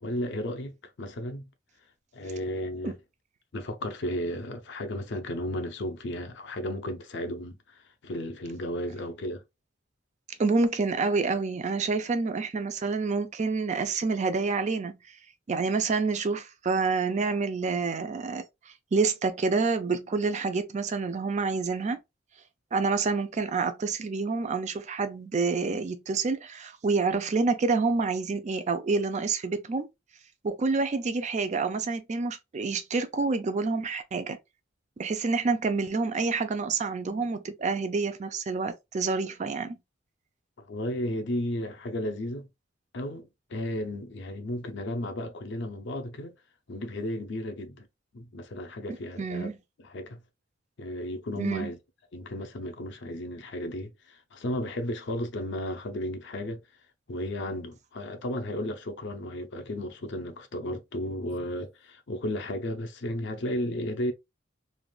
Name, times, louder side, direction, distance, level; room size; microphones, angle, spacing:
voice 1, 0.0-1.5 2.1-3.0 3.5-9.4 40.6-42.5 42.9-46.4 46.7-47.9 48.1-49.5 49.8-50.2 50.8-51.7 52.1-56.6 57.1-64.1, left 1 dB, 65° left, 0.6 m, -34 dB
voice 2, 10.4-15.0 15.5-18.4 18.9-22.0 22.7-29.9 30.4-34.4 35.0-39.8 49.2-49.6 51.4-51.7, right 4 dB, 40° right, 0.4 m, -28 dB
3.3 x 2.4 x 2.3 m
head